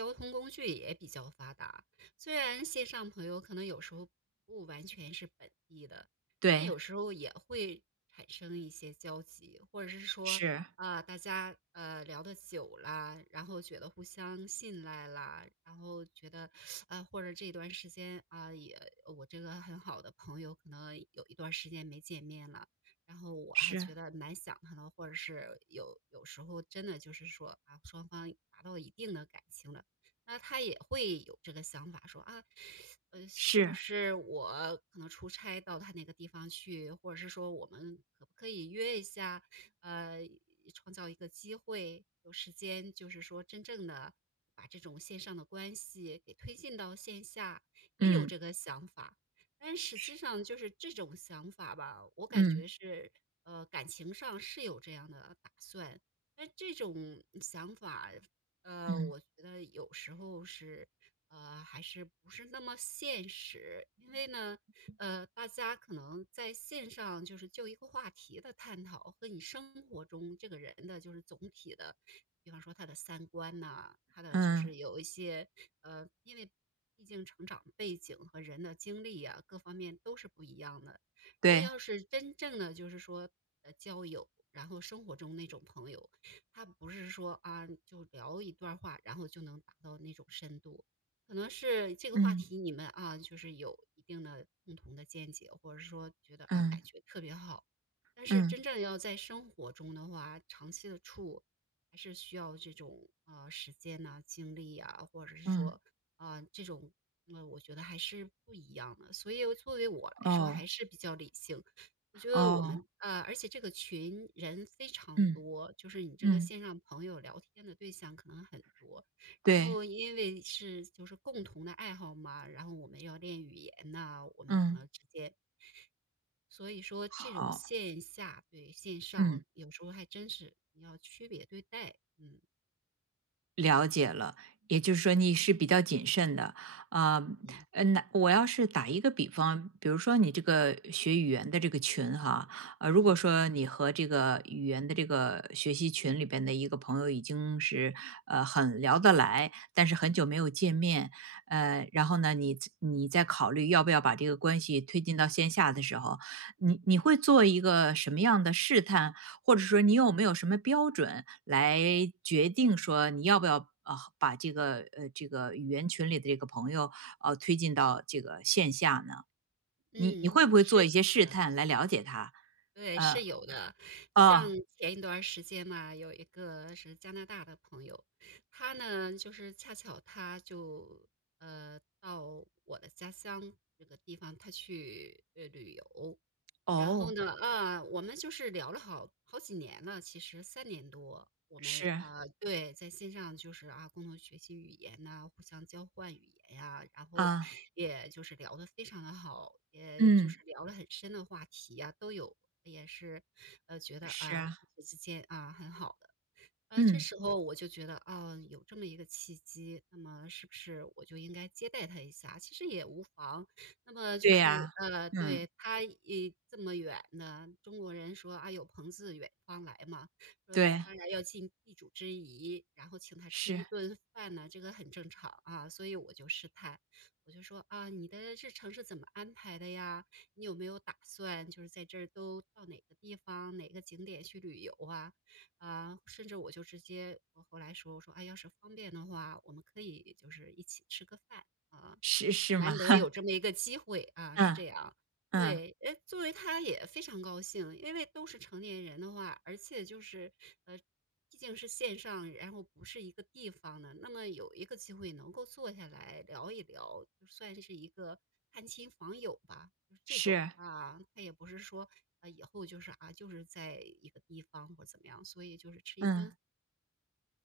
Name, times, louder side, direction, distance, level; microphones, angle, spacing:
voice 1, 0.0-4.1 4.5-6.1 6.5-7.8 8.1-10.4 10.8-22.7 23.1-29.3 29.6-29.8 30.3-38.0 38.4-40.4 40.6-44.1 44.6-49.1 49.6-53.1 53.5-55.3 55.6-56.0 56.4-58.3 58.6-60.9 61.3-72.2 72.5-76.5 77.0-83.3 83.6-84.3 84.5-90.8 91.3-93.8 94.1-96.8 97.1-97.6 98.2-101.4 101.9-105.8 106.2-106.9 107.3-111.9 112.1-124.9 125.1-125.3 125.6-125.9 126.5-131.9 132.2-132.4 137.4-137.6 143.0-143.2 169.9-170.8 171.2-171.4 172.8-181.1 181.4-186.2 186.8-191.2 191.5-202.3 202.7-204.5 204.8-205.9 206.4-241.4 241.7-242.0 242.3-244.9 245.4-250.8 251.3-258.2 258.5-259.7 260.1-261.9 262.2-266.5, right 4 dB, 60° right, 3.9 m, -43 dB
voice 2, 10.3-10.6 23.5-23.9 33.4-33.7 48.0-48.3 50.0-50.1 52.3-52.6 58.9-59.1 74.3-74.7 81.4-81.7 92.1-92.4 96.5-96.8 98.3-98.5 105.5-105.7 110.3-110.6 112.3-112.8 115.2-115.4 116.2-116.5 119.4-119.7 124.5-124.8 127.1-127.6 129.2-129.4 133.6-169.2 170.0-172.3 173.0-173.2 174.2-174.5 186.7-187.1 191.6-192.0 197.2-197.4 200.0-200.3 204.0-204.5 206.8-207.0 214.2-214.7 215.1-215.4 220.5-220.8 223.3-223.6 242.0-243.0 244.4-244.6 245.3-245.6 260.1-260.5 266.0-266.3, right 6 dB, 80° right, 0.5 m, -29 dB
head